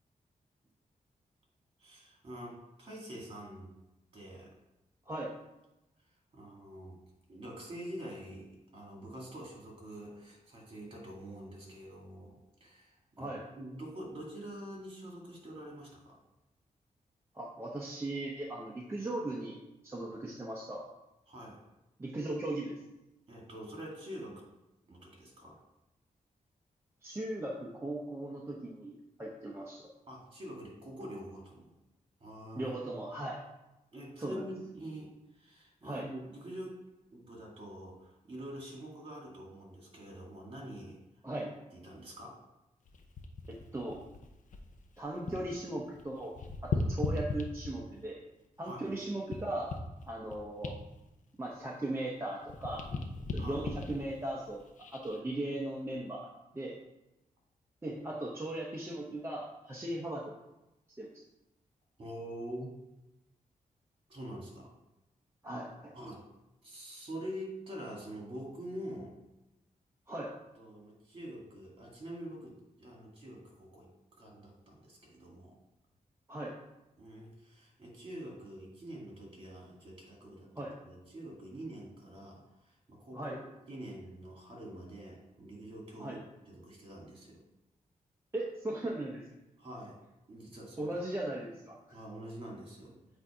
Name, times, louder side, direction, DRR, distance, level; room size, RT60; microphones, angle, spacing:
voice 1, 1.8-3.7 4.1-4.5 6.3-7.0 7.3-16.2 21.3-21.6 23.3-24.4 24.8-25.6 30.1-31.7 32.2-32.7 33.9-36.8 37.1-41.0 41.3-41.5 41.7-42.4 48.6-48.9 53.4-53.7 62.0-62.7 64.1-64.7 65.9-66.2 66.6-69.2 70.6-73.9 74.2-75.6 77.0-87.4 89.6-90.0 90.3-90.9 91.9-93.0, right 1 dB, 40° right, -2 dB, 2.0 m, -46 dB
voice 2, 17.3-20.8 22.0-22.8 27.0-29.8 32.5-33.4 34.2-34.4 35.8-36.1 41.2-41.5 43.5-44.0 45.0-46.3 46.6-48.2 48.6-49.7 50.1-50.8 51.4-52.8 53.3-54.6 54.9-56.3 56.5-56.7 57.8-60.2 61.0-61.1 65.4-65.9 70.1-70.3 76.3-76.5 80.6-80.7 83.1-83.4 86.0-86.2 88.3-89.2 90.8-91.8, right 1 dB, 20° right, -4 dB, 0.7 m, -38 dB
sound 1, 42.9-45.6 45.9-48.0 48.6-52.1 52.4-55.2 55.8-56.0, left 3 dB, 60° left, 0.7 m, -39 dB
8.1 x 2.7 x 4.8 m, 0.94 s
wide cardioid pair, 135°, 14 cm